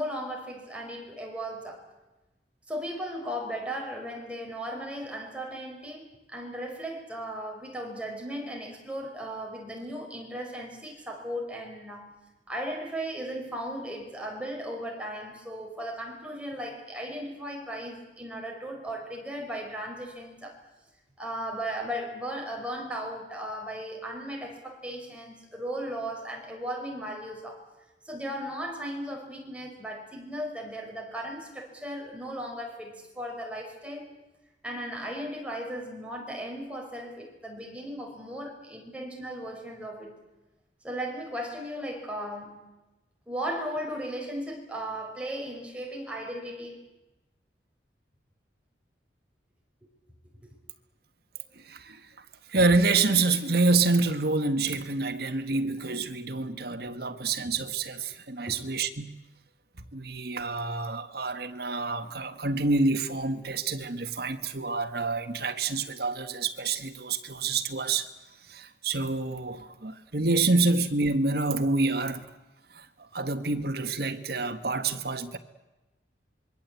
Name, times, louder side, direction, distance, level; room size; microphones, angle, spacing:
voice 1, 0.0-1.8 2.7-12.1 12.5-20.6 21.2-27.6 28.0-34.1 34.6-40.2 40.8-42.7 43.3-46.8 49.8-49.9 50.4-50.5 58.5-58.6, equal, 5° right, 5.1 m, -36 dB
voice 2, 51.5-52.1 52.5-59.1 59.9-68.1 68.5-72.3 72.7-75.4, right 3 dB, 60° right, 1.7 m, -27 dB
26.5 x 23.0 x 8.4 m
head